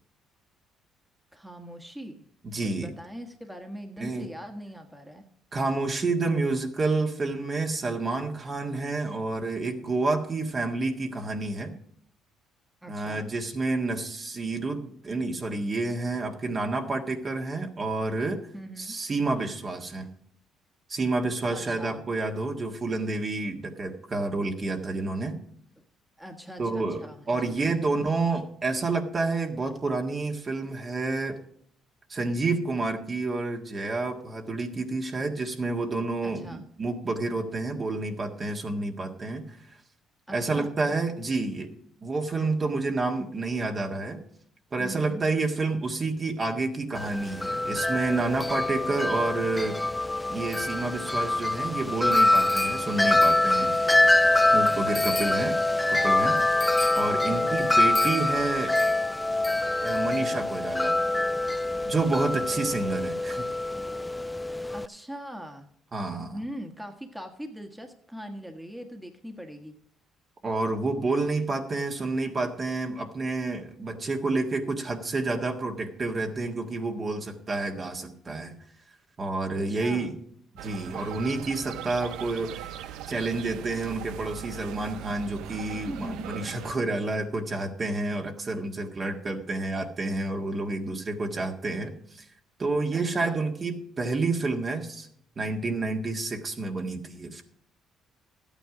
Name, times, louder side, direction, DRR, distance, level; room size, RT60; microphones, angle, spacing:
voice 1, 1.3-2.3 2.6-5.3 12.8-13.3 18.5-19.0 21.5-22.1 25.8-25.9 26.2-27.9 36.2-36.7 40.3-40.8 44.8-45.2 53.6-54.1 57.3-57.6 64.1-64.3 64.7-65.7 66.3-69.8 79.5-80.2 85.9-86.3 92.9-93.4, equal, 5° right, 4 dB, 1.6 m, -41 dB
voice 2, 2.4-2.9 4.0-4.3 5.5-11.7 12.9-18.5 18.8-20.1 20.9-25.4 26.6-27.0 27.3-31.4 32.1-39.6 40.3-41.7 42.0-44.2 44.7-49.8 50.3-53.7 54.5-55.6 55.9-56.6 56.9-58.8 59.7-61.0 61.8-63.5 65.9-66.4 70.4-78.5 79.2-80.2 80.6-92.2 92.6-95.1 95.4-97.4, right 3 dB, 40° right, 2 dB, 1.7 m, -29 dB
Wind chime, 47.0-64.9, left 2 dB, 10° left, 0.4 m, -25 dB
sound 1, 80.6-86.7, right 10 dB, 80° right, 0.4 m, -40 dB
12.5 x 9.1 x 5.0 m, 0.67 s
supercardioid pair, 65°, 0 cm